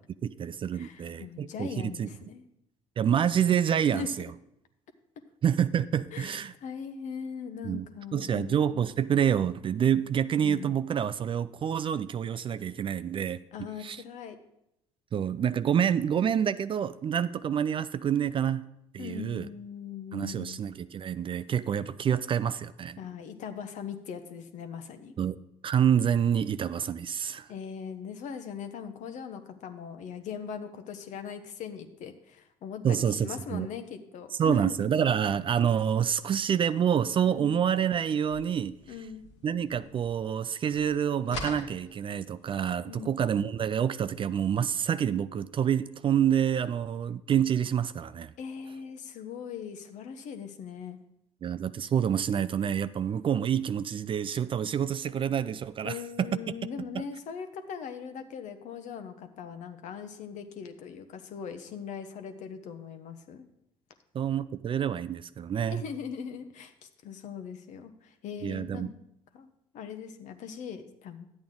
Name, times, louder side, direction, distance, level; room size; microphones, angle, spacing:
voice 1, 0.2-2.1 3.0-4.3 5.4-6.5 7.6-7.9 8.1-13.4 13.8-14.0 15.1-18.7 18.9-19.5 20.1-23.0 25.2-25.4 25.6-27.5 32.8-33.7 34.4-38.7 39.4-48.3 51.4-56.3 64.1-65.8 68.4-68.9, right 8 dB, 35° right, 0.4 m, -27 dB
voice 2, 0.7-2.4 3.9-4.1 6.1-8.9 10.4-10.8 13.5-14.4 19.0-20.6 23.0-25.1 27.5-34.7 37.3-37.6 38.9-39.2 42.9-43.2 48.4-51.0 55.8-63.5 65.7-69.0 69.3-71.3, left 7 dB, 55° left, 0.9 m, -40 dB
sound 1, 38.2-40.4 40.7-42.5, left 2 dB, 85° left, 1.6 m, -43 dB
11.0 x 8.5 x 3.8 m
hypercardioid pair, 55°, 15 cm